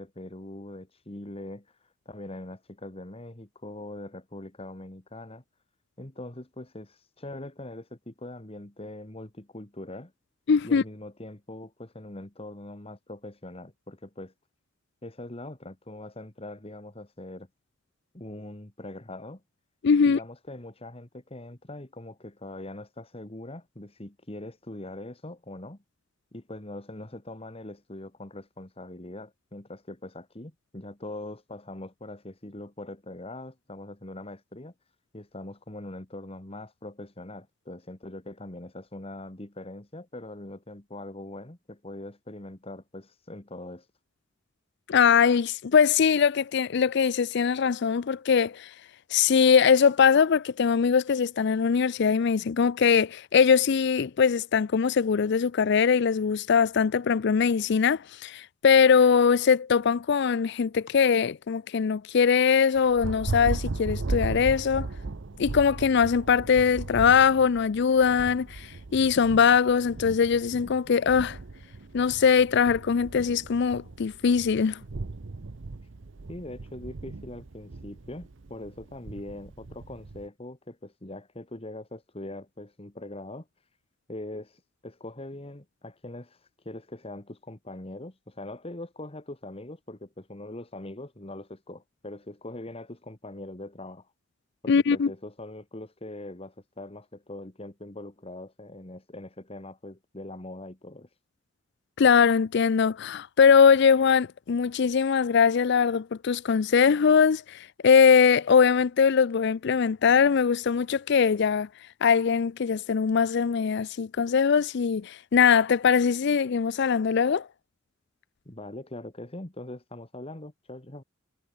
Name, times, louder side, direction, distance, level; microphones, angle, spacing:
voice 1, 0.0-5.4 6.0-10.1 10.6-14.3 15.0-17.5 18.1-19.4 20.0-25.8 26.3-34.7 35.1-43.9 76.3-83.7 84.1-94.1 94.6-101.2 118.5-121.0, left 1 dB, 30° left, 2.0 m, -42 dB
voice 2, 10.5-10.8 19.8-20.2 44.9-48.7 49.1-64.9 65.4-71.4 71.9-74.8 94.7-95.1 102.0-111.7 112.0-117.5, left 6 dB, 60° left, 0.4 m, -21 dB
Thunder, 62.8-80.3, right 3 dB, 65° right, 0.8 m, -37 dB
head